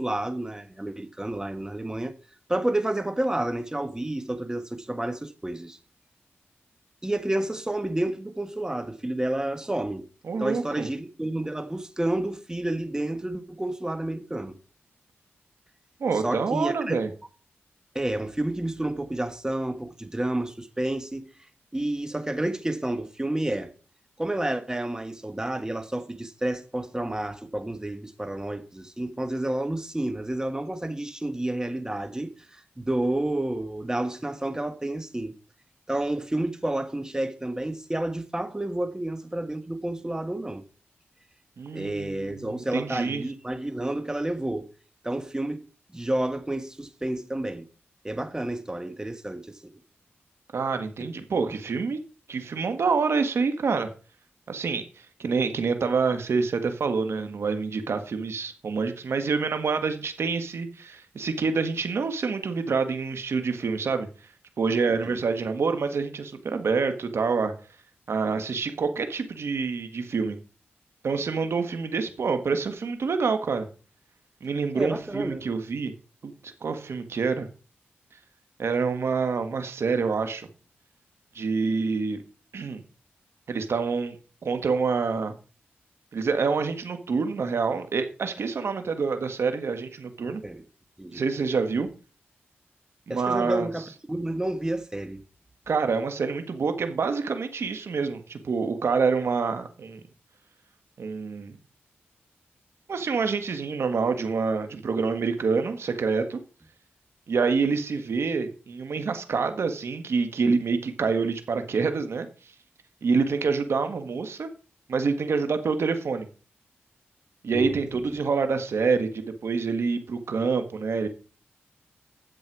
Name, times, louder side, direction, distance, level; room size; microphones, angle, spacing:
voice 1, 0.0-2.1 2.5-5.8 7.0-10.0 10.4-14.5 16.2-17.0 17.9-21.3 21.7-23.7 24.2-35.3 35.9-40.6 41.7-44.7 45.0-45.6 45.9-47.6 48.0-49.6 64.9-65.2 74.7-75.4 90.4-90.6 91.0-91.2 93.1-95.2 117.5-118.2, right 1 dB, 15° right, 1.4 m, -30 dB
voice 2, 10.2-10.9 16.0-17.1 41.6-43.2 50.5-52.0 52.3-53.9 54.5-64.1 64.6-67.5 68.1-70.4 71.0-73.7 74.4-75.9 76.2-77.5 78.6-80.5 81.3-82.2 82.5-82.8 83.5-84.2 84.4-85.3 86.1-90.4 91.1-91.9 93.1-93.7 95.7-100.0 101.0-101.6 102.9-106.4 107.3-112.3 113.0-114.5 114.9-116.3 117.4-121.1, right 5 dB, 75° right, 1.6 m, -27 dB
10.5 x 7.7 x 4.7 m
cardioid pair, 65°, 4 cm